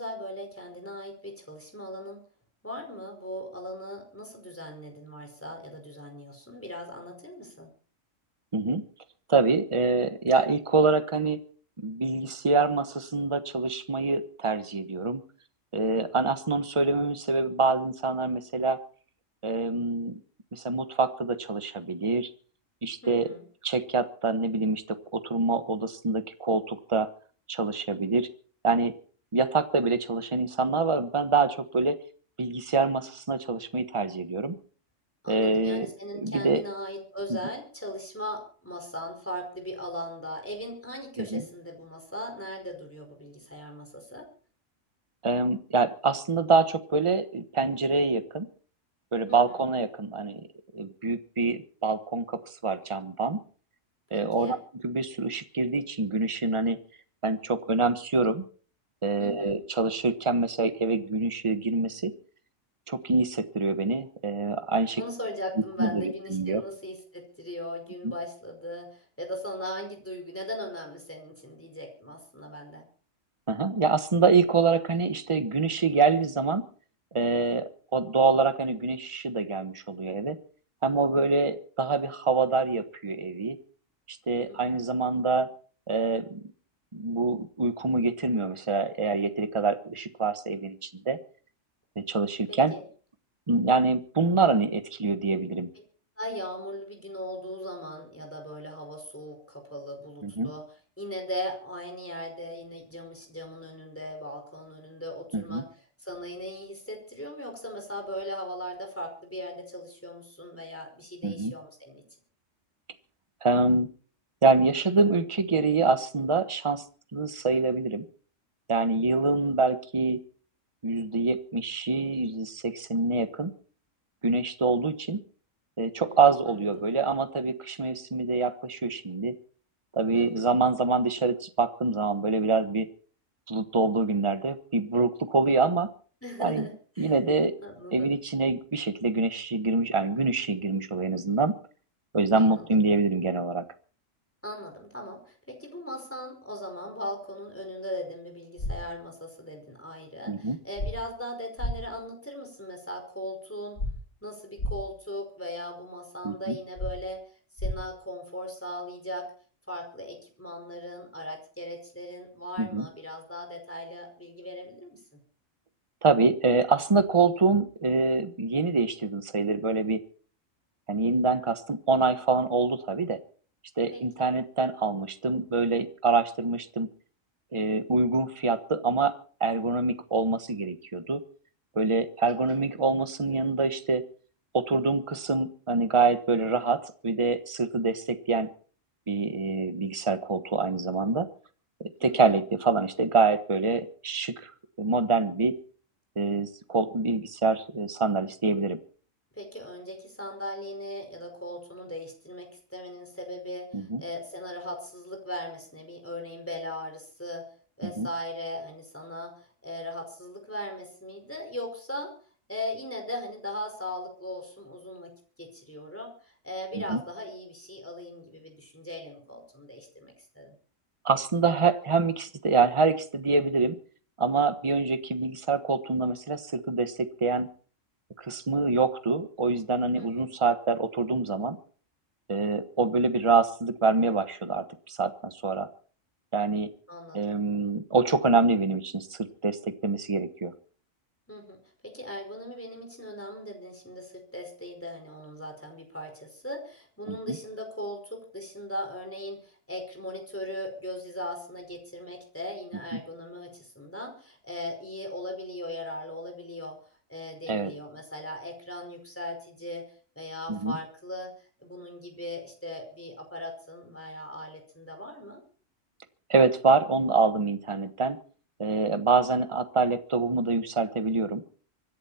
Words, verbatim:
Böyle kendine ait bir çalışma alanın var mı? Bu alanı nasıl düzenledin varsa ya da düzenliyorsun? Biraz anlatır mısın? Hı hı. Tabii, eee, ya, ilk olarak, hani, bilgisayar masasında çalışmayı tercih ediyorum. Eee, hani, aslında onu söylememin sebebi bazı insanlar mesela, emm, mesela mutfakta da çalışabilir, Hı işte, hı. çekyatta, ne bileyim, işte, oturma odasındaki koltukta çalışabilir. Yani yatakta bile çalışan insanlar var. Ben daha çok böyle bilgisayar masasında çalışmayı tercih ediyorum. Anladım. Yani Eee, senin bir kendine de ait Hı hı. özel çalışma masan farklı bir alanda. Evin hangi Hı hı. köşesinde bu masa? Nerede duruyor bu bilgisayar masası? Emm, ya, aslında daha çok böyle, pencereye yakın, böyle Hı hı. balkona yakın, hani, eee, büyük bir balkon kapısı var camdan. Eee, oradan Peki. çünkü bir sürü ışık girdiği için gün ışığını, hani, ben çok önemsiyorum. Hı Eee, hı. çalışırken mesela eve gün ışığı girmesi çok iyi hissettiriyor beni. Eee, aynı Onu şekilde soracaktım uykuma ben da de gün ışığı nasıl hissettiriyor, Hı gün hı. başladı ya da sana hangi duygu neden önemli senin için diyecektim aslında ben de. Hı hı. Ya, aslında ilk olarak, hani, işte, gün ışığı geldiği zaman, eee, o doğal olarak, hani, güneş ışığı da gelmiş oluyor eve. Hem o, böyle, daha bir havadar yapıyor evi. İşte, Hı aynı hı. zamanda, eee, bu uykumu getirmiyor mesela eğer yeteri kadar ışık varsa evin içinde, eee, çalışırken. Peki. Imm, yani, bunlar, hani, etkiliyor diyebilirim. Peki, mesela yağmurlu bir gün olduğu zaman ya da böyle hava soğuk, kapalı, Hı hı. bulutlu, yine de aynı yerde, yine cam iş camın önünde, balkonun önünde Hı hı. oturmak sana yine iyi hissettiriyor mu? Yoksa mesela böyle havalarda farklı bir yerde çalışıyor musun veya bir şey Hı hı. değişiyor mu senin için? Emm, yani, yaşadığım ülke gereği aslında şanslı sayılabilirim. Yani, yılın belki yüzde yetmişi, yüzde seksenine yakın güneşli olduğu için, eee, çok az oluyor Anladım. böyle ama tabii kış mevsimi de yaklaşıyor şimdi. Hı Tabii hı. zaman zaman dışarı çı baktığım zaman böyle biraz bir bulutlu olduğu günlerde bir burukluk oluyor ama yani yine de evin Anladım, içine bir şekilde güneş ışığı girmiş, yani gün ışığı girmiş oluyor en azından. O yüzden mutluyum anladım. diyebilirim genel olarak. Anladım, tamam. Peki bu masan o zaman balkonun önünde dedin, bir bilgisayar masası dedin Hı ayrı. hı. Eee, biraz daha detayları anlatır mısın? Mesela koltuğun nasıl bir koltuk veya bu Hı masanda hı. yine böyle sana konfor sağlayacak farklı ekipmanların, araç gereçlerin Hı var hı. mı? Biraz daha detaylı bilgi verebilir misin? Tabii, eee, aslında koltuğum, eee, yeni değiştirdim sayılır. Böyle bir, yani, yeniden kastım on ay falan oldu tabii de. İşte, Peki. internetten almıştım, böyle araştırmıştım. Eee, uygun fiyatlı ama ergonomik olması gerekiyordu. Böyle Peki. ergonomik olmasının yanında, işte, oturduğum kısım, hani, gayet böyle rahat, bir de sırtı destekleyen bir, eee, bilgisayar koltuğu aynı zamanda. Eee, Hı hı. tekerlekli falan, işte, gayet böyle şık, modern bir, eee, s kol bilgisayar, eee, sandalyesi diyebilirim. Peki, önceki sandalyeni ya da koltuğunu değiştirmek istemenin sebebi, Hı hı. eee, sana rahatsızlık vermesi, bir örneğin bel ağrısı Hı hı. vesaire hani, sana, eee, rahatsızlık vermesi miydi? Yoksa, eee, yine de, hani, daha sağlıklı olsun, uzun vakit geçiriyorum, eee, Hı hı. biraz daha iyi bir şey alayım gibi bir düşünceyle mi koltuğunu değiştirmek istedin? Aslında he hem ikisi de, yani, her ikisi de diyebilirim ama bir önceki bilgisayar koltuğumda mesela sırtı destekleyen kısmı yoktu. O yüzden, Hı hani, uzun hı. saatler oturduğum zaman, eee, o böyle bir rahatsızlık vermeye başlıyordu artık bir saatten sonra. Yani, Anladım. emm, o çok önemli benim için. Sırt desteklemesi gerekiyor. Hı hı. Peki, ergonomi benim için önemli dedin. Şimdi sırt desteği de, hani, onun zaten bir parçası. Hı Bunun hı. dışında koltuk dışında örneğin ek monitörü göz hizasına getirmek de yine Hı hı. ergonomi açısından, eee, iyi olabiliyor, yararlı olabiliyor, eee, Evet. deniliyor. Mesela ekran yükseltici veya Hı hı. farklı bunun gibi, işte, bir aparatın veya aletin de var mı? Evet, var. Onu da aldım internetten. Eee, bazen hatta laptopumu da yükseltebiliyorum.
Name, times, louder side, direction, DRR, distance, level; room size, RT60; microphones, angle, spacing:
voice 1, 0.0-2.2 2.6-7.7 23.0-23.4 35.2-44.3 49.3-49.6 54.1-54.6 59.2-59.5 65.0-72.8 84.4-84.6 92.5-92.8 96.2-100.7 101.0-105.7 106.0-112.0 126.0-126.9 130.1-130.6 136.2-137.1 137.6-138.1 142.3-142.8 144.4-153.8 154.2-157.2 157.6-159.3 159.7-165.0 173.9-174.3 182.5-182.7 192.0-192.4 199.3-207.5 207.8-212.1 212.5-215.1 215.4-220.5 230.0-230.3 236.9-237.4 241.3-256.8 257.1-265.4, left 1 dB, 10° left, 3 dB, 5.1 m, -38 dB
voice 2, 8.5-8.8 9.3-11.4 11.8-15.2 15.7-18.8 19.4-20.1 20.5-22.3 22.8-23.3 23.6-24.8 25.1-27.1 27.5-28.3 28.6-28.9 29.3-32.0 32.4-34.5 35.3-35.9 36.2-36.6 41.2-41.4 45.2-48.5 49.1-50.5 50.7-53.4 54.1-54.6 54.8-56.8 57.2-58.4 59.0-62.1 62.9-65.0 65.8-66.6 68.0-68.1 73.5-76.6 77.1-80.4 80.8-83.6 84.1-85.5 85.9-86.4 86.9-91.2 92.0-92.7 93.5-95.7 100.2-100.5 105.3-105.6 111.2-111.5 113.4-113.9 114.4-116.8 117.1-118.0 118.7-120.2 120.8-123.5 124.2-125.2 125.8-129.3 130.0-132.9 133.5-135.9 136.4-136.7 137.0-137.5 137.9-141.6 142.1-143.6 150.3-150.6 156.2-156.6 162.6-162.9 166.0-170.0 170.9-173.2 173.8-176.9 177.5-179.1 179.4-181.2 181.7-184.0 184.5-188.5 189.1-191.3 191.8-194.5 194.8-195.6 196.2-198.8 203.7-204.0 207.8-208.1 216.7-217.0 221.0-223.8 224.2-227.5 228.2-231.6 232.3-235.7 236.3-236.7 237.1-240.5 247.1-247.4 257.5-257.7 260.5-260.8 266.3-268.2 268.6-271.4, right 4 dB, 25° right, 10 dB, 1.2 m, -25 dB
sound 1, 148.6-148.7 150.8-150.9 151.6-151.7 153.8-153.9 154.6-154.7 156.8-156.9 157.6-157.7, left 1 dB, 90° left, 4.7 m, -29 dB
25.0 x 11.0 x 4.3 m, 0.42 s
omnidirectional pair, 1.4 m